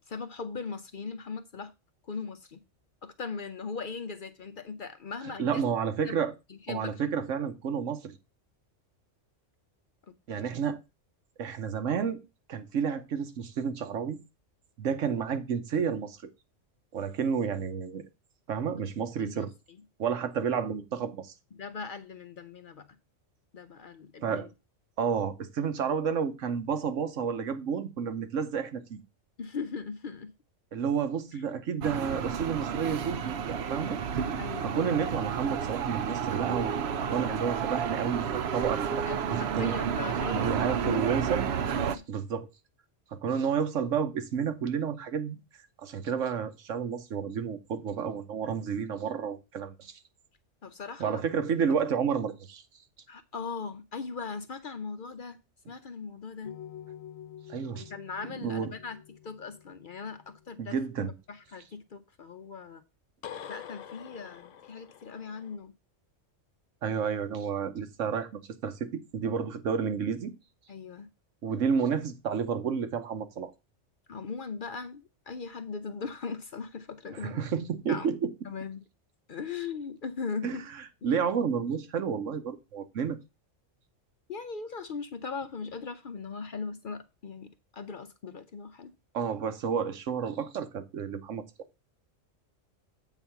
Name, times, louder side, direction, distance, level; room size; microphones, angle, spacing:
voice 1, 0.0-1.7 2.0-2.6 3.0-5.6 6.0-6.2 6.5-7.1 10.1-10.5 19.2-19.8 21.5-22.9 23.5-24.5 29.4-30.3 31.3-31.4 34.4-34.8 38.7-41.0 41.8-42.0 50.6-51.3 53.1-55.4 55.7-56.6 57.7-62.8 63.5-65.7 70.7-71.1 74.1-77.4 77.9-78.1 78.4-78.8 79.3-80.6 81.0-81.2 84.3-88.9, left 5 dB, 50° left, 0.7 m, -39 dB
voice 2, 5.4-6.3 6.7-8.2 10.3-10.8 11.4-12.2 12.5-14.2 14.8-16.3 16.9-18.0 18.5-19.5 20.0-21.3 24.2-24.5 25.0-29.0 30.7-39.7 40.3-41.5 42.1-42.5 43.1-45.4 45.8-50.0 51.0-52.6 57.5-57.9 58.4-58.7 60.6-61.1 66.8-68.3 68.6-70.3 71.4-73.5 77.1-78.3 80.4-80.6 81.0-83.2 89.1-91.4, right 7 dB, 80° right, 1.3 m, -31 dB
sound 1, 31.8-42.0, right 7 dB, 65° right, 0.8 m, -31 dB
sound 2, 56.4-60.7 63.2-65.6, left 9 dB, 80° left, 1.1 m, -47 dB
8.1 x 4.1 x 5.7 m
omnidirectional pair, 1.3 m